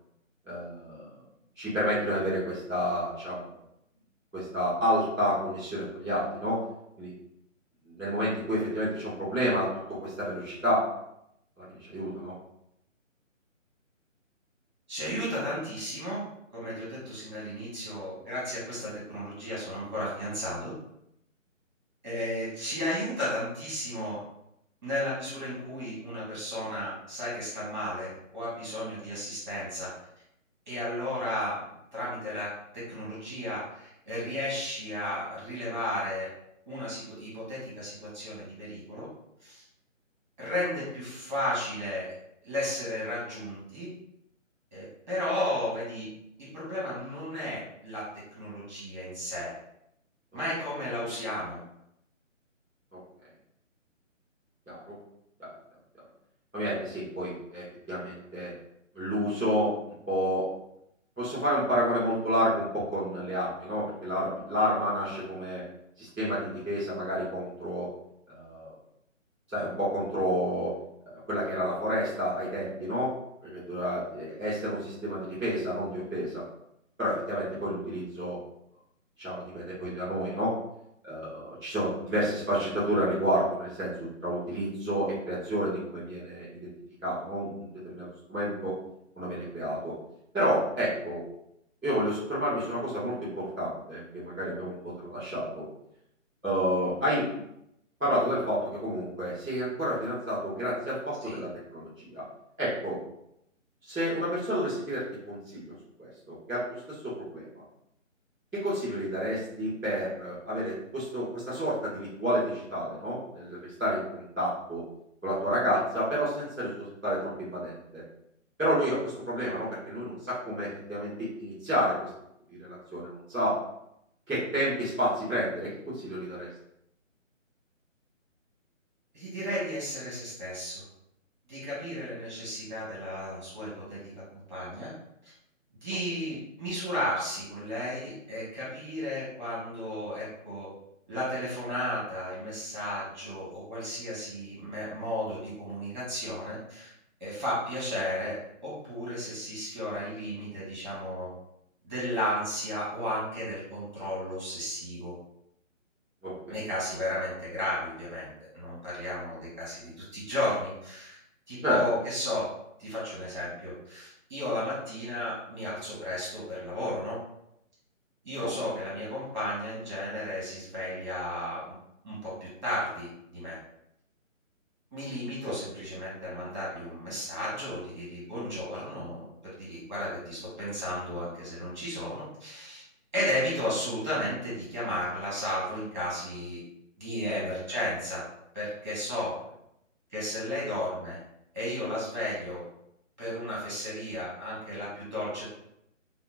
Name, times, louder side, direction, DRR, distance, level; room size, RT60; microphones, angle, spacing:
voice 1, 0.4-1.1 1.6-3.5 4.3-6.6 7.0-7.1 7.9-10.8 11.6-12.3 54.7-54.9 55.4-55.5 56.5-58.5 58.9-59.7 60.1-60.4 61.2-65.6 66.0-67.9 68.3-68.7 69.5-70.7 71.0-73.1 73.4-76.4 77.0-78.4 79.2-80.5 81.0-86.7 87.0-88.7 89.2-89.9 90.3-91.2 91.8-95.6 96.4-97.4 98.0-102.2 102.6-103.0 103.8-105.6 106.0-107.5 108.5-114.8 115.2-118.0 118.6-122.1 122.5-123.6 124.3-126.5 156.2-156.6 161.6-161.8 168.4-168.5 187.3-187.5, equal, 5° right, -25 dB, 0.9 m, -30 dB
voice 2, 14.9-16.2 16.5-20.7 22.0-24.2 24.8-29.9 30.7-31.6 31.9-36.3 36.7-39.1 39.4-39.6 40.4-42.1 42.4-43.9 44.7-46.1 46.4-49.5 50.3-51.6 101.2-101.4 129.1-130.8 131.5-134.9 135.8-140.7 141.1-146.9 147.2-151.3 151.8-155.2 156.5-161.2 161.5-162.5 162.8-167.2 168.2-171.8 172.0-173.6 174.9-182.8 183.1-186.6 187.0-188.2 188.5-189.3 190.1-191.2 191.5-192.6 193.2-195.5, left 1 dB, 35° right, -7 dB, 1.4 m, -34 dB
3.9 x 2.0 x 2.5 m, 0.78 s
hypercardioid pair, 175°, 39 cm